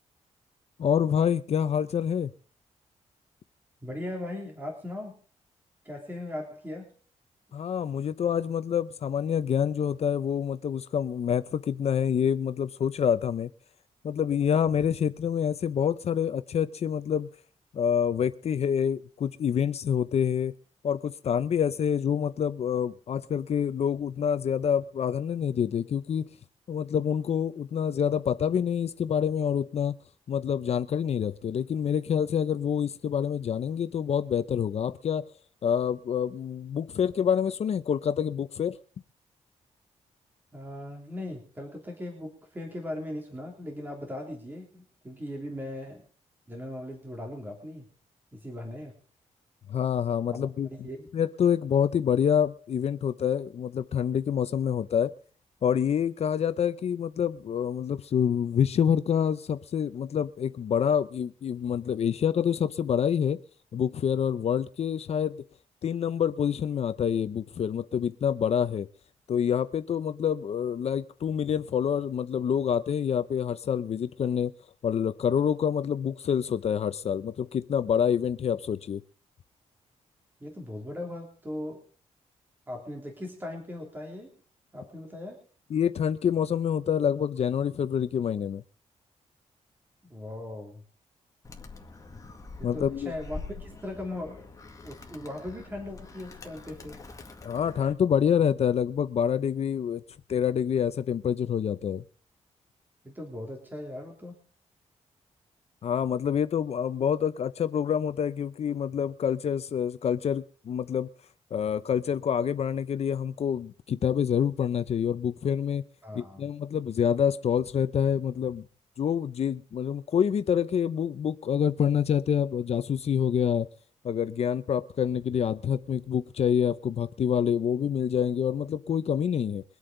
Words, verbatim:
और भाई क्या हालचाल है। बढ़िया है भाई। आप सुनाओ, कैसे हो, याद किया? हाँ, मुझे तो आज मतलब सामान्य ज्ञान जो होता है वो मतलब उसका महत्व कितना है ये मतलब सोच रहा था मैं। मतलब यहाँ मेरे क्षेत्र में ऐसे बहुत सारे अच्छे अच्छे मतलब अ, व्यक्ति है। कुछ इवेंट्स होते हैं और कुछ स्थान भी ऐसे हैं जो मतलब अ, आजकल के लोग उतना ज़्यादा प्राधान्य नहीं देते, क्योंकि मतलब उनको उतना ज़्यादा पता भी नहीं इसके बारे में और उतना मतलब जानकारी नहीं रखते। लेकिन मेरे ख्याल से अगर वो इसके बारे में जानेंगे तो बहुत बेहतर होगा। आप क्या बुक फेयर के बारे में सुने हैं, कोलकाता की बुक फेयर? आ, नहीं, कलकत्ता के बुक फेयर के बारे में नहीं सुना, लेकिन आप बता दीजिए, क्योंकि ये भी मैं जनरल नॉलेज बढ़ा लूँगा अपनी इसी बहाने। हाँ हाँ, आप मतलब बता बुक दीजिए। फेयर तो एक बहुत ही बढ़िया इवेंट होता है, मतलब ठंडी के मौसम में होता है। और ये कहा जाता है कि मतलब अ, मतलब सु- विश्व भर का सबसे मतलब एक बड़ा इ- इ- मतलब एशिया का तो सबसे बड़ा ही है बुक फेयर, और वर्ल्ड के शायद तीन नंबर पोजीशन में आता है ये बुक फेयर, मतलब इतना बड़ा है। तो यहाँ पे तो मतलब लाइक टू मिलियन फॉलोअर मतलब लोग आते हैं यहाँ पे हर साल विजिट करने। और करोड़ों का मतलब बुक सेल्स होता है हर साल, मतलब कितना बड़ा इवेंट है आप सोचिए। ये तो बहुत बड़ा हुआ। तो आपने तो किस टाइम पे होता है ये, आपने बताया? ये ठंड के मौसम में होता है, लगभग जनवरी फरवरी के महीने में। वाह, ये तो मतलब अच्छा ये- है। वहाँ पे किस तरह का माहौल, उस वहाँ पे भी ठंड होती है उस टाइम पे फिर? हाँ, ठंड तो बढ़िया रहता है, लगभग बारह डिग्री, तेरह डिग्री ऐसा टेम्परेचर हो जाता है। ये तो बहुत अच्छा है यार, वो तो। हाँ, मतलब ये तो ब- बहुत एक अच्छा प्रोग्राम होता है, क्योंकि मतलब कल्चर कल्चर मतलब कल्चर को आगे बढ़ाने के लिए हमको किताबें ज़रूर पढ़ना चाहिए। और बुक फेयर में इतना हाँ। मतलब ज़्यादा स्टॉल्स रहता है, मतलब जो जे मतलब कोई भी तरह के बुक बुक अगर पढ़ना चाहते हैं आप, जासूसी हो गया, अगर ज्ञान प्राप्त करने के लिए आध्यात्मिक बुक चाहिए आपको, भक्ति वाले वो भी मिल जाएंगे, और मतलब कोई कमी नहीं है।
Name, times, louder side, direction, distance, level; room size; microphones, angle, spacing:
voice 1, 0.8-2.3 7.5-13.5 14.0-17.3 17.7-20.5 20.8-26.2 26.7-29.9 30.3-35.2 35.6-38.8 49.7-50.7 51.1-55.2 55.6-63.4 63.7-65.4 65.8-68.9 69.3-74.5 74.8-79.0 85.7-88.6 92.6-93.1 97.4-100.0 100.3-102.0 105.8-111.1 111.5-115.8 116.2-118.6 119.0-123.7 124.0-129.6, left 8 dB, 60° left, 0.7 m, -27 dB
voice 2, 3.8-5.2 5.8-6.9 40.5-46.0 46.5-47.9 48.3-48.9 50.3-50.4 50.7-51.1 80.4-81.8 82.7-84.3 84.7-85.4 90.1-90.8 92.6-94.5 94.8-97.0 103.0-104.4 116.0-116.5, left 1 dB, 15° right, 3.3 m, -38 dB
Animal, 91.4-97.9, left 3 dB, 25° left, 2.0 m, -45 dB
23.5 x 8.3 x 3.9 m
cardioid pair, 115°, 12 cm